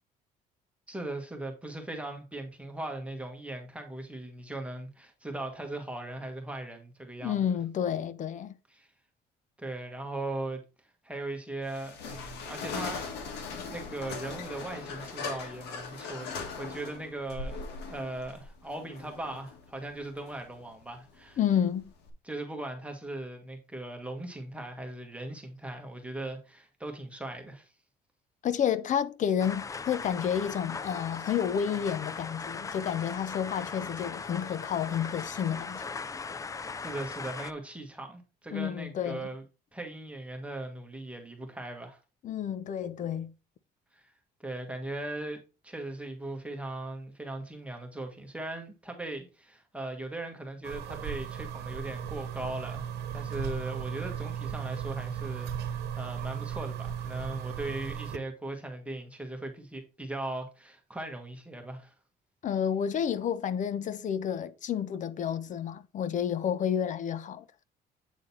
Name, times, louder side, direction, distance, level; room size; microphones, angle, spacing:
voice 1, 0.9-7.4 8.7-8.9 9.6-10.6 11.0-13.2 13.7-21.4 22.2-27.7 36.8-39.4 39.7-42.0 43.9-44.1 44.4-61.9, right 2 dB, 5° right, 1.5 m, -39 dB
voice 2, 7.2-8.5 21.4-21.9 28.4-35.8 38.5-39.3 42.2-43.3 62.4-67.4, left 8 dB, 45° left, 0.7 m, -30 dB
sound 1, 11.6-22.1, left 4 dB, 80° left, 1.7 m, -40 dB
sound 2, 29.4-37.5, left 4 dB, 20° left, 0.4 m, -39 dB
sound 3, 50.6-58.2, right 8 dB, 75° right, 1.1 m, -36 dB
8.3 x 3.8 x 4.2 m
cardioid pair, 110°, 17 cm